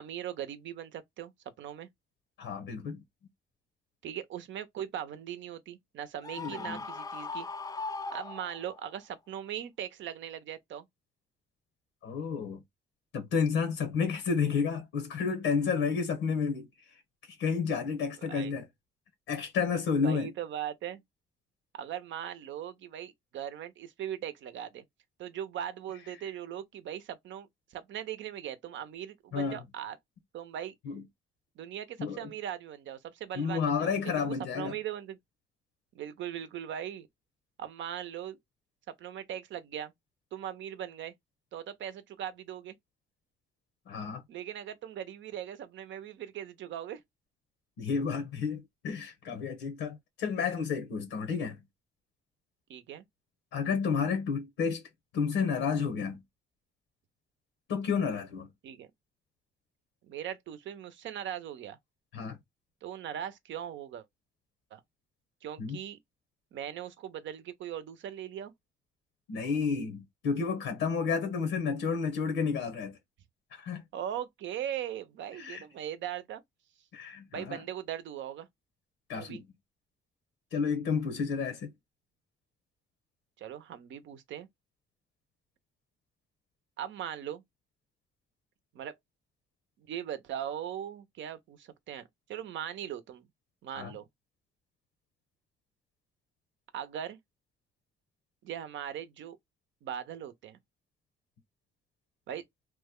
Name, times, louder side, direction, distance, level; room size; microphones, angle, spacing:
voice 1, 0.0-1.3 1.6-1.9 4.0-7.5 8.1-10.9 18.2-18.6 20.0-21.0 21.8-24.8 25.2-30.0 30.3-30.7 31.6-35.2 35.9-37.1 37.6-38.4 38.9-39.9 40.3-41.1 41.5-42.8 44.3-47.0 52.7-53.0 58.6-58.9 60.0-61.8 62.8-64.0 64.7-64.8 65.4-66.0 66.5-68.5 73.9-76.4 77.3-78.5 79.2-79.4 83.4-84.5 86.8-87.4 88.7-88.9 89.9-93.3 93.6-94.1 96.7-97.2 98.4-99.4 99.8-100.6 102.3-102.4, right 10 dB, 70° right, 0.7 m, -39 dB
voice 2, 2.4-3.0 6.4-6.8 12.0-12.6 13.1-16.7 17.3-18.6 19.3-20.3 29.3-29.6 30.9-31.0 32.0-32.3 33.3-34.7 43.9-44.2 47.8-51.6 53.5-54.8 55.1-56.2 57.7-58.5 62.1-62.4 65.6-65.8 69.3-73.0 73.5-73.8 75.3-75.6 76.9-77.6 79.1-79.4 80.5-81.7 93.7-93.9, left 5 dB, 85° left, 0.9 m, -31 dB
Screaming, 6.2-8.9, left 4 dB, 20° left, 0.3 m, -39 dB
3.0 x 2.2 x 3.5 m
cardioid pair, 90°, 20 cm